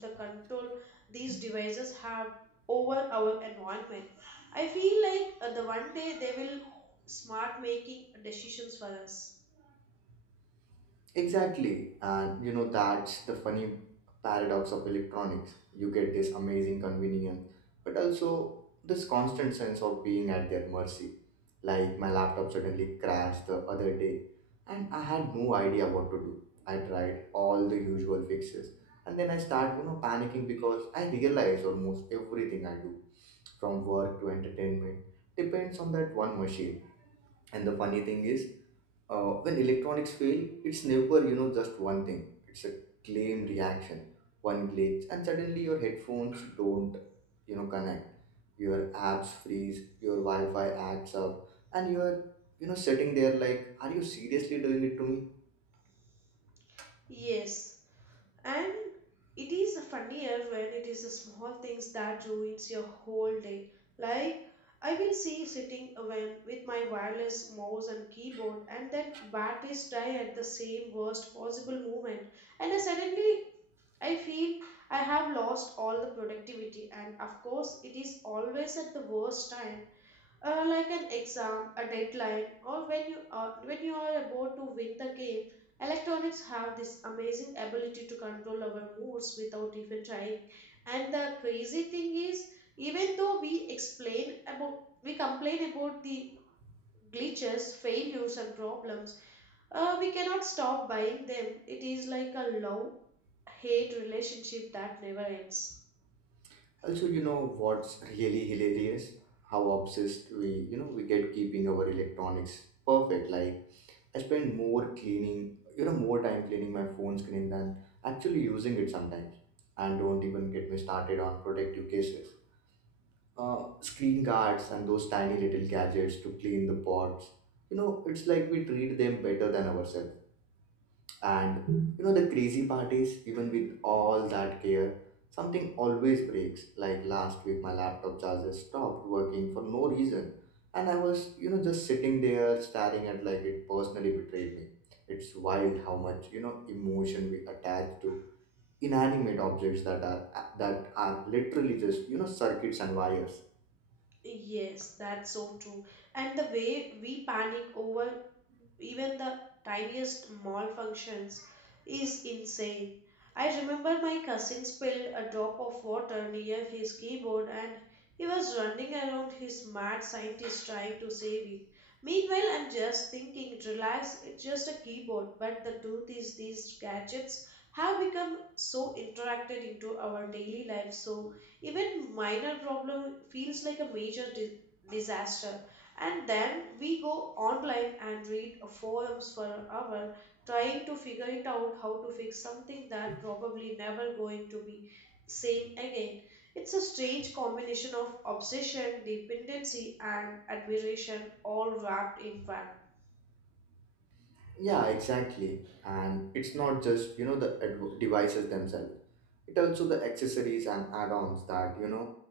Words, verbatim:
the control these devices have over our environment. I feel like uh, the one day they will smart making decisions for us. Exactly. And you know, that's the funny paradox of electronics. You get this amazing convenience, but also this constant sense of being at their mercy. Like my laptop suddenly crashed the other day, and I had no idea what to do. I tried all the usual fixes, and then I start, you know, panicking because I realize almost everything I do, from work to entertainment, depends on that one machine. And the funny thing is, uh, when electronics fail, it's never, you know, just one thing. It's a claim reaction, one glitch, and suddenly your headphones don't, you know, connect. Your apps freeze, your Wi-Fi acts up, and you're, you know, sitting there like, are you seriously doing it to me? Yes, and it is funnier when it is the small things that ruins your whole day. Like I will see sitting when with my wireless mouse and keyboard, and then batteries die at the same worst possible moment, and I suddenly I feel I have lost all the productivity. And of course, it is always at the worst time, uh, like an exam, a deadline, or when you are when you are about to win the game. Electronics have this amazing ability to control our moods without even trying. And the crazy thing is, even though we explain about we complain about the glitches, failures, and problems, uh, we cannot stop buying them. It is like a love hate relationship that never ends. Also, you know what's really hilarious? How obsessed we, you know, we get keeping our electronics perfect. Like, I spend more cleaning, you know, more time cleaning my phone screen than actually using it sometimes. And don't even get me started on protective cases. Uh, screen guards and those tiny little gadgets to clean the pods. You know, it's like we treat them better than ourselves. And you know, the crazy part is, even with all that care, something always breaks. Like last week, my laptop charger stopped working for no reason. And I was, you know, just sitting there staring at like it personally betrayed me. It's wild how much, you know, emotion we attach to inanimate objects that are that are literally just, you know, circuits and wires. Yes, that's so true. And the way we panic over even the tiniest malfunctions is insane. I remember my cousin spilled a drop of water near his keyboard, and he was running around his mad scientist trying to save it. Meanwhile, I'm just thinking, relax, it's just a keyboard. But the truth is, these gadgets have become so interacted into our daily life, so even minor problem feels like a major di- disaster. And then we go online and read forums for an hour trying to figure it out how to fix something that probably never going to be same again. It's a strange combination of obsession, dependency, and admiration all wrapped in one. Yeah, exactly. And it's not just, you know, the adv- devices themselves. It also the accessories and add-ons that, you know,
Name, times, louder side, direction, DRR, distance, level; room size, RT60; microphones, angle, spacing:
voice 1, 0.0-2.3 2.7-9.3 46.3-46.4 56.7-57.7 58.1-58.2 58.4-58.9 59.4-63.6 64.0-64.3 64.8-73.4 74.0-85.4 85.8-94.7 95.0-96.2 97.0-102.9 103.5-105.7 154.2-158.2 158.8-159.3 159.6-162.9 163.2-184.5 184.8-202.7, right 2 dB, 5° right, -1 dB, 0.7 m, -36 dB
voice 2, 11.1-13.8 14.2-17.4 17.9-18.5 18.8-21.1 21.6-24.2 24.7-26.4 26.7-28.7 29.1-32.9 33.2-33.3 33.6-35.0 35.4-36.8 37.5-38.5 39.1-42.3 42.5-42.7 43.0-44.0 44.4-47.0 47.5-48.0 48.6-51.4 51.7-52.2 52.6-55.2 56.8-56.9 68.3-68.4 106.8-109.1 109.5-112.6 112.9-113.8 114.1-117.7 118.0-119.3 119.8-122.3 123.4-127.3 127.7-130.1 131.2-134.9 135.4-140.3 140.7-144.6 145.1-148.2 148.8-153.4 193.1-193.2 204.6-208.9 209.5-212.1, right 5 dB, 65° right, 4 dB, 0.7 m, -32 dB
4.7 x 2.4 x 2.4 m, 0.62 s
figure-of-eight pair, 80°, 39 cm